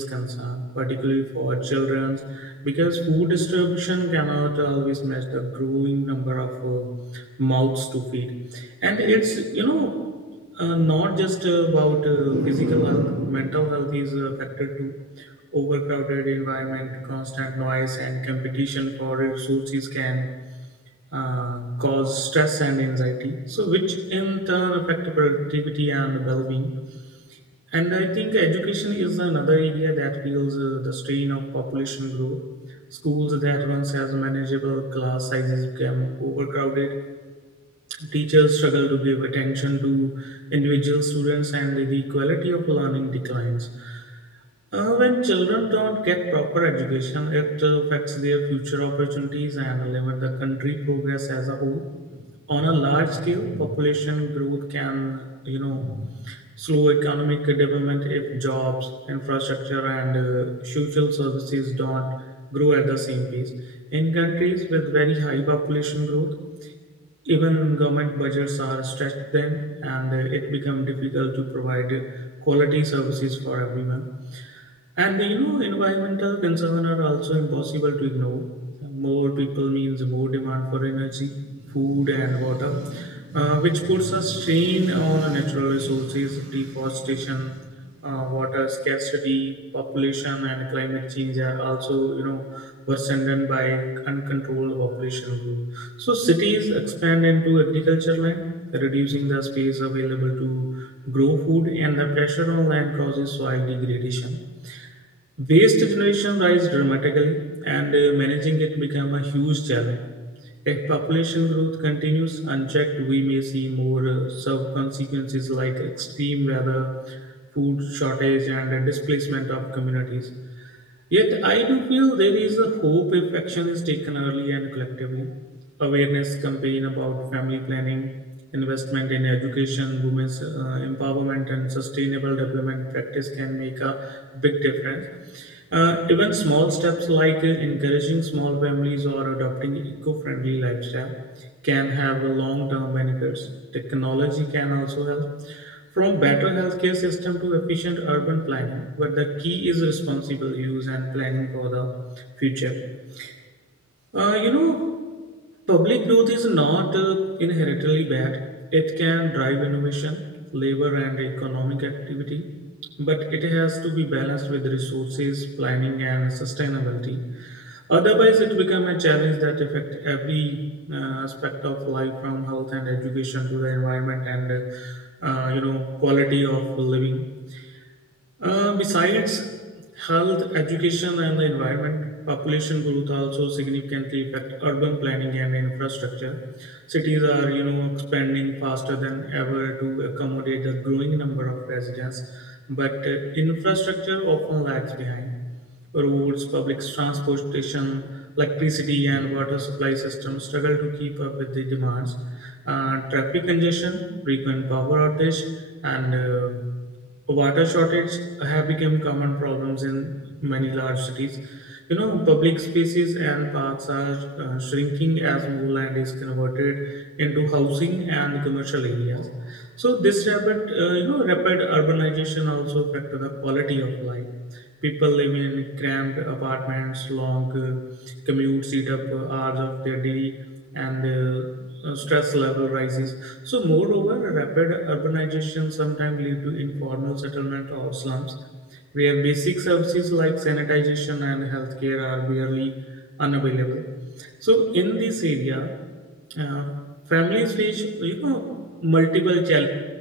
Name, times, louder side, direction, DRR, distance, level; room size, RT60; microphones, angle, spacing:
voice 1, 0.0-10.0 10.5-20.3 21.1-26.7 27.3-27.4 27.7-32.4 33.0-36.9 37.9-44.2 44.7-51.9 52.5-62.1 62.5-63.5 63.9-66.3 66.6-66.7 67.2-74.1 74.3-74.6 75.0-78.5 78.8-81.4 81.6-98.5 98.7-104.9 105.4-110.0 110.7-117.2 117.5-120.3 120.6-120.7 121.1-125.3 125.8-128.1 128.5-135.0 135.3-143.5 143.7-151.9 152.4-152.8 153.1-153.4 154.1-154.8 155.7-158.4 158.7-160.2 160.5-162.5 163.0-170.6 170.9-177.2 177.5-177.7 178.4-179.5 179.9-182.0 182.3-195.3 195.9-205.4 205.8-206.6 207.3-210.1 210.4-227.8 228.3-230.3 230.7-231.5 231.8-238.3 238.7-242.7 243.2-243.8 244.2-245.7 246.3-246.7 247.1-249.7, right 1 dB, 55° right, -3 dB, 2.7 m, -23 dB
28.5 x 17.5 x 7.9 m, 1.4 s
head